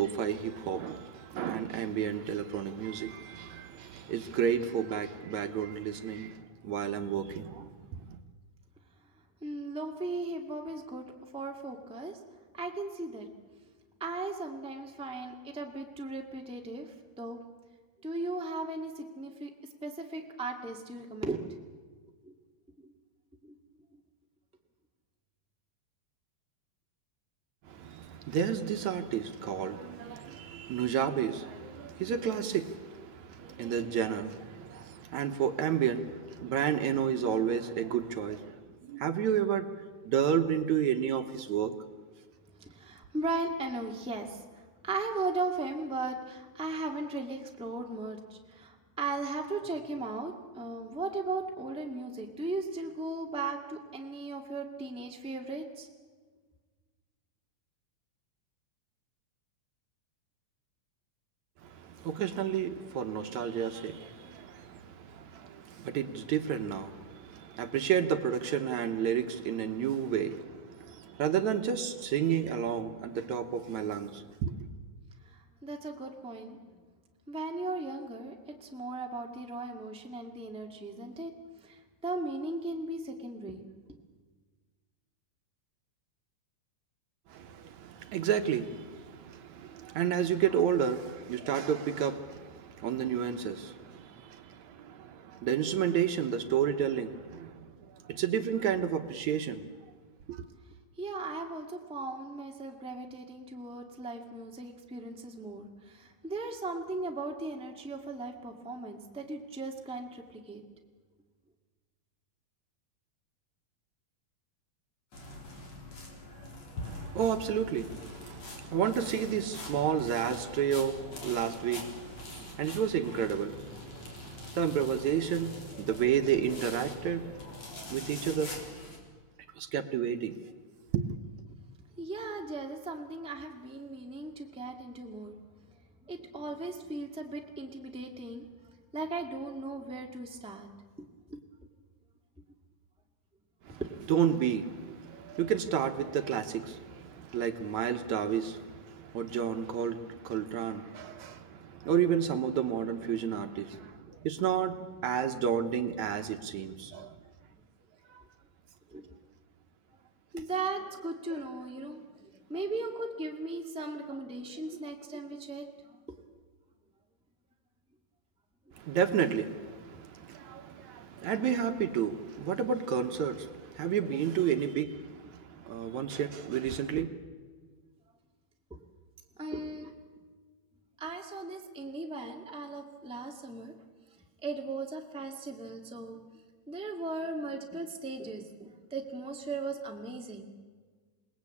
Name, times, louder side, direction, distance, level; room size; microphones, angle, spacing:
voice 1, 0.0-8.2 27.6-39.7 40.0-41.7 61.6-74.6 87.3-99.7 100.3-100.5 116.8-128.8 129.5-130.4 130.9-131.1 143.6-143.8 144.1-157.2 158.1-158.2 168.7-177.1, right 8 dB, 70° right, 2.3 m, -31 dB
voice 2, 9.4-12.2 12.5-13.3 14.0-17.4 18.0-19.5 19.8-21.4 22.2-22.3 22.8-22.9 23.4-23.5 23.9-24.0 42.6-55.9 75.2-76.6 77.3-81.3 81.6-83.6 83.9-84.0 101.0-110.6 132.0-135.4 136.0-140.7 141.0-141.4 143.7-143.8 158.9-159.1 160.3-166.0 178.7-178.8 179.4-179.9 181.0-183.8 184.4-186.2 186.7-190.5, right 2 dB, 5° right, 1.3 m, -37 dB
sound 1, 115.1-129.0, left 2 dB, 55° left, 5.0 m, -44 dB
28.0 x 19.5 x 8.5 m
omnidirectional pair, 3.6 m